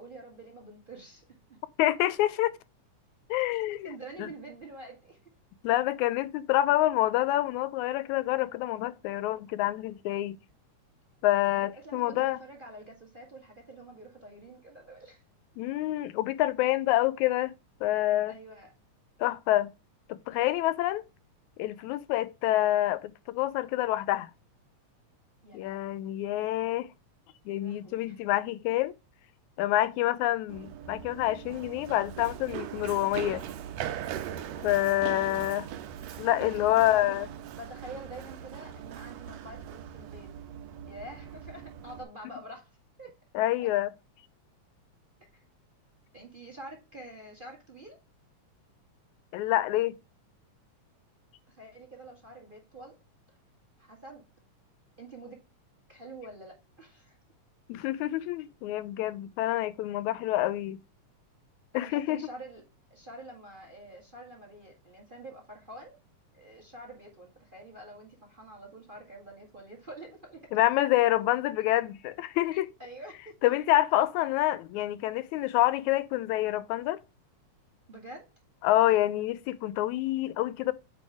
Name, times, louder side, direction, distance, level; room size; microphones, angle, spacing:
voice 1, 0.0-1.6 3.8-5.3 11.6-15.2 18.3-18.7 25.4-25.8 27.5-28.2 34.0-34.1 34.4-34.9 36.7-37.2 37.5-40.3 40.9-42.7 43.0-43.1 43.6-43.7 46.1-48.0 51.5-53.0 53.3-53.4 53.8-54.2 55.0-55.4 55.9-57.2 61.7-66.0 66.3-70.5 72.4-73.5 77.9-78.3, right 2 dB, 20° right, 1.5 m, -47 dB
voice 2, 1.8-2.5 3.3-3.9 4.2-4.3 5.6-10.4 11.2-12.4 15.6-17.5 17.8-18.3 19.2-19.7 20.1-21.0 21.6-24.3 25.5-26.9 27.5-28.9 29.6-33.4 34.6-35.7 36.2-37.3 43.4-43.9 49.3-50.0 57.7-60.8 61.7-62.2 70.5-72.7 73.4-77.0 78.6-80.7, left 15 dB, 85° left, 2.0 m, -27 dB
Run, 30.5-42.0, right 10 dB, 70° right, 1.9 m, -40 dB
8.5 x 3.5 x 4.7 m
omnidirectional pair, 3.4 m